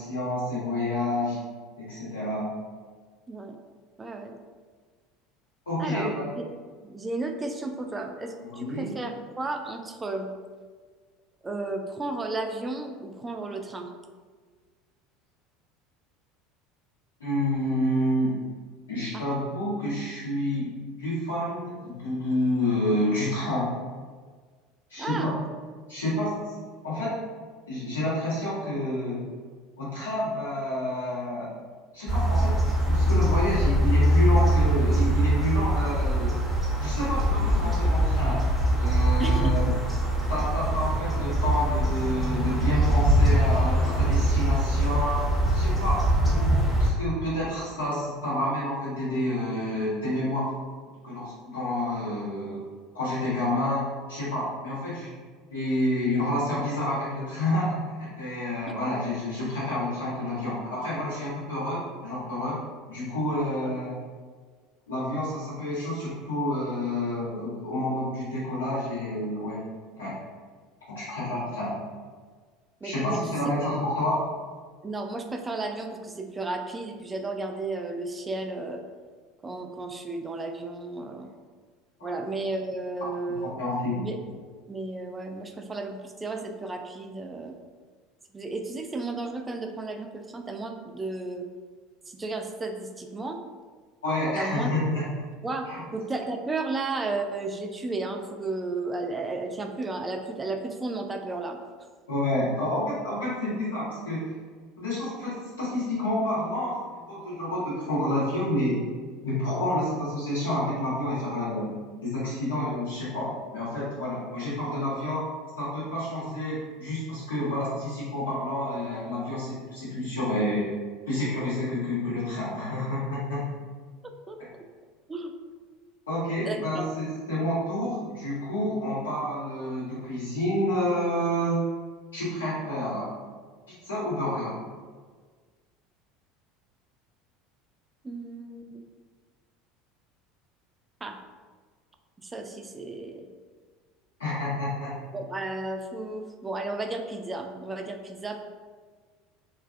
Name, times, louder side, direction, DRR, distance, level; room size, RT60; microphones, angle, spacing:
voice 1, 0.0-1.4 1.8-2.5 5.7-6.3 8.5-8.9 17.2-18.4 18.9-23.7 24.9-25.3 25.9-26.5 26.8-27.2 27.7-29.3 29.8-31.5 31.9-36.4 36.8-38.4 38.8-39.7 40.3-50.5 51.0-52.6 52.9-55.1 55.5-62.6 62.9-64.0 64.9-69.6 70.0-70.1 70.9-71.8 72.8-74.2 82.0-82.2 83.6-84.0 94.0-95.1 95.7-95.8 102.1-104.2 104.8-106.8 107.1-108.8 109.2-111.7 112.0-115.2 115.6-120.7 121.1-123.5 124.4-124.5 126.1-131.6 132.1-133.1 133.7-134.5 144.2-145.0, left 1 dB, 90° left, -9 dB, 1.1 m, -29 dB
voice 2, 4.0-4.4 5.8-6.4 6.8-10.3 11.4-13.9 19.1-19.2 25.0-25.4 39.2-39.6 58.7-58.8 63.6-63.7 72.8-73.4 74.8-78.8 79.4-81.3 82.0-83.6 83.9-84.4 84.7-87.6 88.3-91.5 92.1-93.4 94.3-94.7 95.4-101.6 124.0-124.4 125.1-125.3 126.4-126.9 138.0-138.8 141.0-141.2 142.2-143.3 145.1-148.4, right 2 dB, 20° right, 4 dB, 0.3 m, -33 dB
sound 1, 32.1-46.9, right 1 dB, ahead, 0.8 m, -23 dB
2.4 x 2.3 x 2.5 m, 1.5 s
hypercardioid pair, 75°, 0 cm